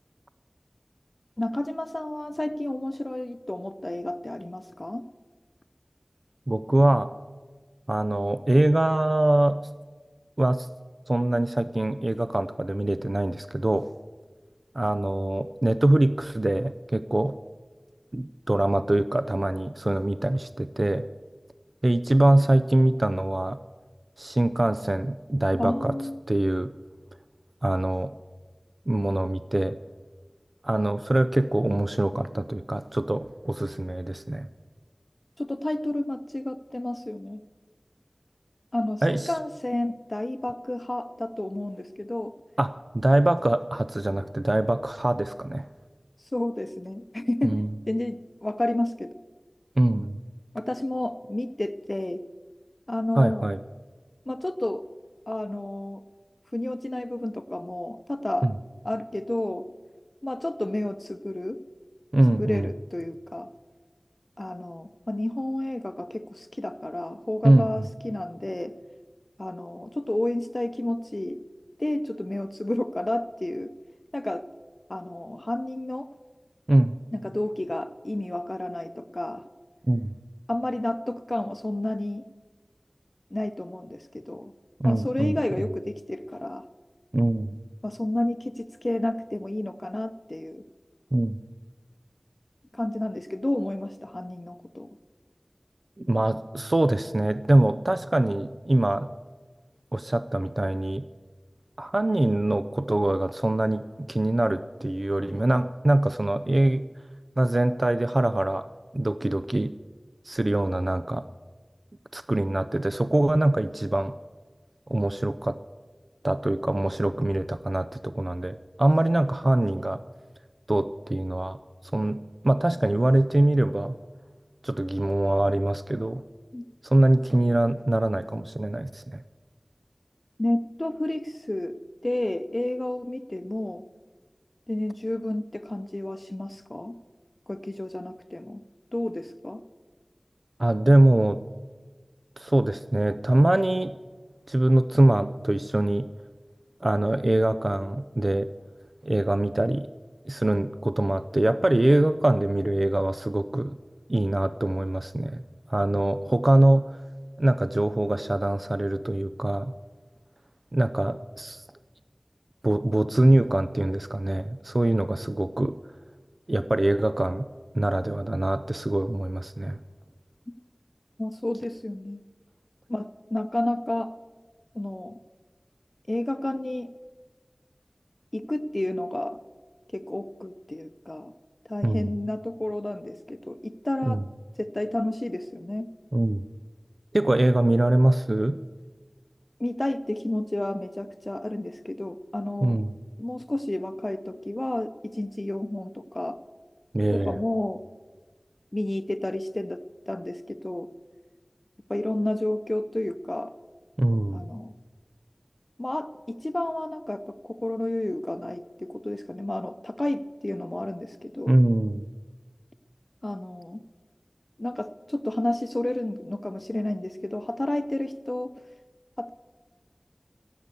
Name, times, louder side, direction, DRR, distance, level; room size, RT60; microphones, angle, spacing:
voice 1, 1.4-5.1 25.6-26.2 35.4-37.4 38.7-42.4 46.3-47.6 47.9-49.1 50.5-52.2 52.9-53.5 54.3-54.8 55.3-56.0 56.5-58.5 58.8-59.7 60.2-61.6 62.4-63.5 64.4-68.7 69.4-71.4 71.8-73.7 74.1-74.5 74.9-76.1 77.1-79.5 80.5-82.2 83.3-84.5 84.8-86.7 87.8-90.6 92.7-94.9 126.5-126.6 130.4-131.8 132.0-133.8 134.7-137.0 137.5-138.6 138.9-139.6 171.2-172.2 172.9-174.2 174.7-175.2 176.1-176.9 178.3-179.4 179.9-181.3 181.7-184.2 184.6-185.9 189.6-192.8 193.2-196.4 197.1-197.8 198.7-200.9 201.9-203.5 204.3-204.7 205.8-211.6 213.2-213.8 214.6-218.5 219.2-219.3, left 1 dB, 45° left, 11 dB, 0.6 m, -31 dB
voice 2, 6.5-7.1 7.9-9.6 10.4-10.7 11.1-13.9 14.7-17.4 18.1-21.1 21.8-23.6 24.2-26.0 26.3-26.7 27.6-28.1 28.9-29.8 30.6-34.5 39.0-39.3 42.6-45.7 47.4-47.7 49.8-50.2 53.2-53.6 58.4-58.5 62.1-62.7 67.4-67.9 76.7-77.0 79.9-80.1 84.8-85.4 87.1-87.6 91.1-91.4 96.0-99.1 99.9-101.1 101.8-106.9 107.4-108.7 108.9-109.7 110.3-111.2 112.1-114.1 114.9-115.6 116.2-120.0 120.7-121.6 121.9-122.2 122.4-123.9 124.6-126.2 126.8-129.2 140.6-141.4 142.4-143.9 144.5-146.1 146.8-148.5 149.0-149.9 150.3-153.8 154.1-155.4 155.7-157.0 157.4-159.7 160.7-161.6 162.6-165.7 166.5-167.5 167.7-169.8 181.8-182.0 184.0-184.2 186.1-186.4 187.1-188.6 192.6-192.9 196.9-197.4 204.0-204.4 211.5-212.1, right 1 dB, 55° right, 11 dB, 0.5 m, -23 dB
16.0 x 7.7 x 8.2 m, 1.4 s
wide cardioid pair, 40°, 0 cm